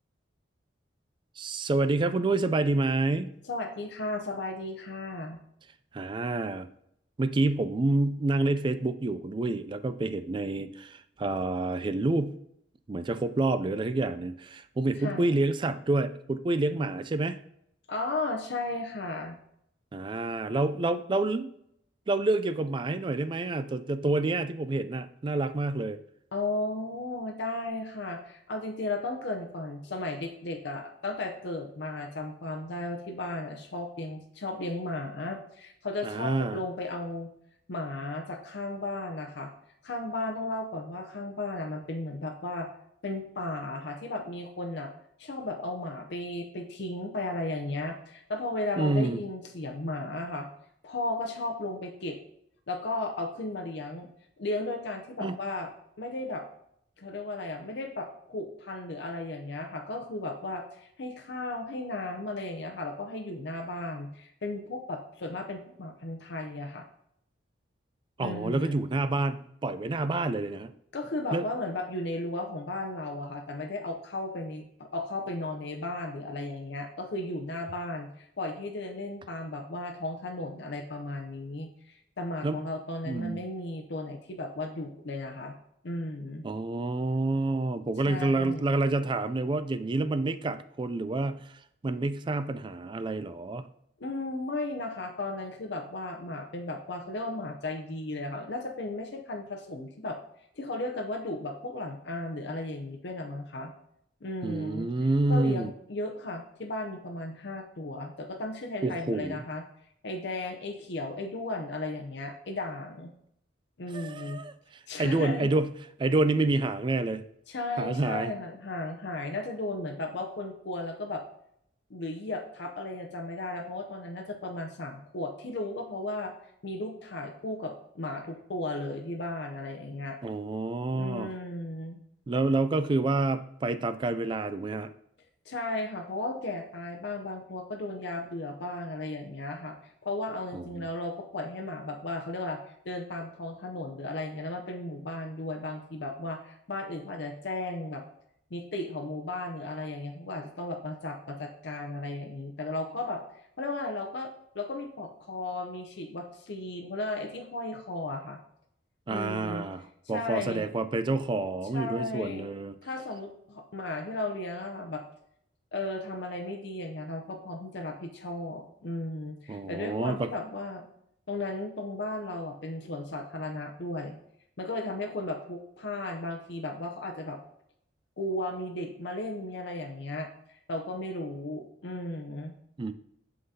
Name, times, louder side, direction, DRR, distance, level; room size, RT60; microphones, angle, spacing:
voice 1, 1.4-3.3 5.9-6.7 7.2-12.4 12.9-17.4 19.9-21.5 22.1-26.0 36.0-36.6 48.8-49.2 55.2-55.3 68.2-70.7 71.3-71.5 82.4-82.6 83.1-83.4 86.4-93.6 104.4-105.7 108.8-109.4 113.9-114.5 115.0-115.7 116.0-117.2 117.8-118.3 130.2-131.3 132.3-134.9 140.5-140.8 159.1-159.8 160.1-162.8 169.5-170.3 182.8-182.9, right 2 dB, 25° right, 11 dB, 0.3 m, -28 dB
voice 2, 3.5-5.4 15.0-15.3 17.9-19.4 26.3-37.3 37.7-39.5 39.8-42.7 43.0-44.9 45.2-50.5 50.8-52.2 52.7-54.1 54.4-55.7 56.0-56.4 57.0-66.8 68.2-68.8 70.9-85.6 85.8-86.4 88.1-88.7 94.0-100.2 100.6-103.7 104.2-104.9 105.3-109.6 110.0-113.1 113.8-114.4 114.9-115.5 117.5-121.2 121.9-126.3 126.6-130.2 130.9-132.0 135.5-142.6 142.9-148.0 148.5-153.2 153.6-158.4 159.1-159.7 160.1-160.7 161.7-162.5 162.8-165.0 165.7-170.8 171.3-174.1 174.6-177.4 178.2-182.5, left 2 dB, 60° left, 4 dB, 0.6 m, -35 dB
11.0 x 3.8 x 2.8 m, 0.74 s
head